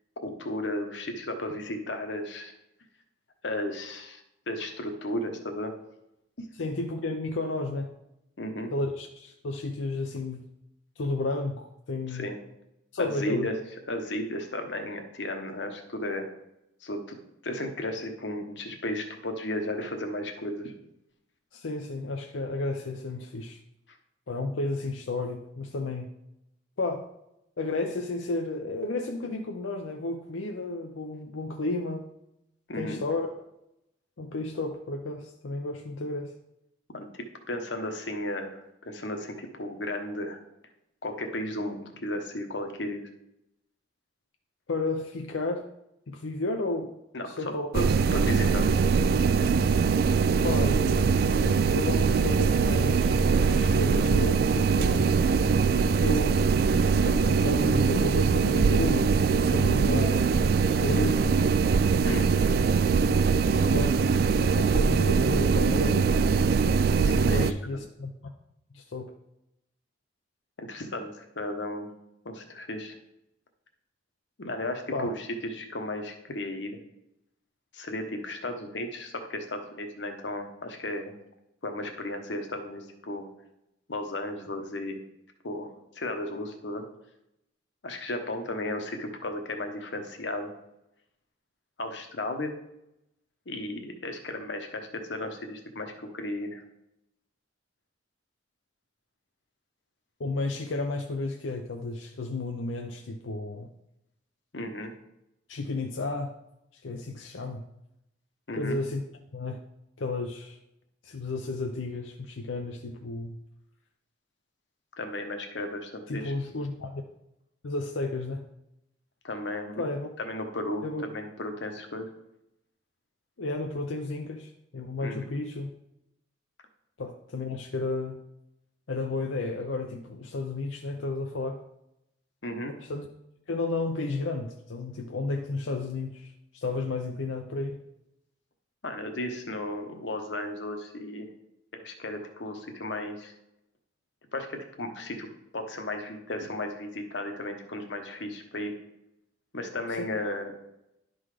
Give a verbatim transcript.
cultura, os sítios lá para visitar, as, as, as estruturas, estás a ver? Sim, tipo o que é Mykonos, né? Uhum, Aqueles, aqueles sítios assim, tudo branco, sim. tem. Só para As aquele. ilhas, as ilhas também, a Tiana, acho que tudo é. só tu- Eu sempre cresci com muitos países que tu podes viajar e fazer mais coisas. Sim, sim, acho que a Grécia é muito fixe. Pá, é um país assim histórico, mas também, pá, a Grécia sem ser. A Grécia é um bocadinho como nós, né? Boa comida, bom, bom clima, tem Uhum. história. É um país top, por acaso. Também gosto muito da Grécia. Mano, tipo, pensando assim, eh, pensando assim, tipo, grande, qualquer país do mundo que quisesse ir, qual é que irias? Para ficar, tipo, viver ou Não, só só para. para para visitar. Pá, eu gosto bastante mais do. Gostava muito de ir àqueles países tipo Túnisia, Cazaquistão, Turquia. Hum, Também é acho que ia ser muito top. interessante, é um, um sítio fixe. Mano, eu acho que tipo, Pá, os sítios que eu mais queria ir seria tipo Estados Unidos, só porque é Estados Unidos, né? Então acho que é, é uma experiência ir aos Estados Unidos, tipo Los Angeles e tipo Cidade das Luzes, tudo. Acho que Japão também é um sítio por causa que é mais influenciado. Austrália e acho que era México, acho que esses eram os sítios tipo, mais que eu queria ir. o México era mais para ver o que é, aqueles, aqueles monumentos tipo Uhum, Chichen Itza, acho que é assim que se chama. uhum. Coisas assim, não é? Aquelas civilizações antigas mexicanas, tipo, Também México era bastante tipo fixe. os, os, maias, os aztecas, né? Também, Pá, é bom. também no Peru, É bom. também no Peru tem essas coisas. É, no Peru tem os Incas, tem o Machu Uhum. Picchu. Pá, também acho que era, era boa ideia. Agora, tipo, os Estados Unidos, né? Estavas a falar. Pá, Uhum. os Estados Unidos, que não é um país grande. Então, tipo, onde é que tu nos Estados Unidos estavas mais inclinado por aí? Ah, eu disse no Los Angeles e eu acho que era tipo o sítio mais. Eu acho que é tipo um sítio que pode ser mais, vi- deve ser o mais visitado e também tipo um dos mais fixes para ir. Mas também, Sim. eh,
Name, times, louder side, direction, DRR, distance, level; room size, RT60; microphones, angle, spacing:
voice 1, 0.2-2.5 3.4-4.2 4.5-5.7 6.4-6.5 8.4-8.7 12.1-12.4 13.0-13.6 13.9-16.3 16.8-17.2 17.4-20.7 32.7-33.0 36.9-37.1 37.5-40.4 41.0-43.1 47.1-48.8 62.0-62.3 67.0-67.8 70.6-71.9 72.2-73.0 74.4-76.8 77.7-81.1 81.6-83.3 83.9-85.0 85.4-85.7 85.9-86.8 87.8-90.5 91.8-92.5 93.5-96.6 104.5-104.9 108.5-108.8 115.0-116.3 119.2-119.8 120.2-122.1 125.0-125.2 132.4-132.7 138.8-141.3 141.7-143.3 144.3-145.3 145.5-148.7 149.5-150.6, left 1 dB, 70° left, 5 dB, 1.0 m, -34 dB
voice 2, 6.6-7.9 8.7-10.4 11.0-12.3 12.9-13.5 21.5-23.6 24.3-26.1 26.8-27.1 27.6-32.1 32.8-33.3 34.2-36.3 44.7-45.7 46.1-47.0 47.3-47.7 50.4-55.1 56.0-56.4 57.0-59.1 59.5-60.3 60.6-61.3 63.5-64.2 64.5-66.3 67.1-68.1 68.7-69.1 74.9-75.1 100.2-103.7 105.5-106.3 106.7-107.6 108.5-109.0 109.3-109.6 110.0-110.6 111.0-113.4 116.1-117.0 117.6-118.4 119.8-120.1 120.8-121.0 123.4-125.7 127.0-128.2 128.9-131.6 132.8-133.1 133.5-137.8, left 2 dB, 90° left, 3 dB, 0.6 m, -32 dB
Tomt kök, 47.7-67.5, right 5 dB, 55° right, 0.3 m, -22 dB
10.5 x 3.9 x 4.9 m, 0.84 s
head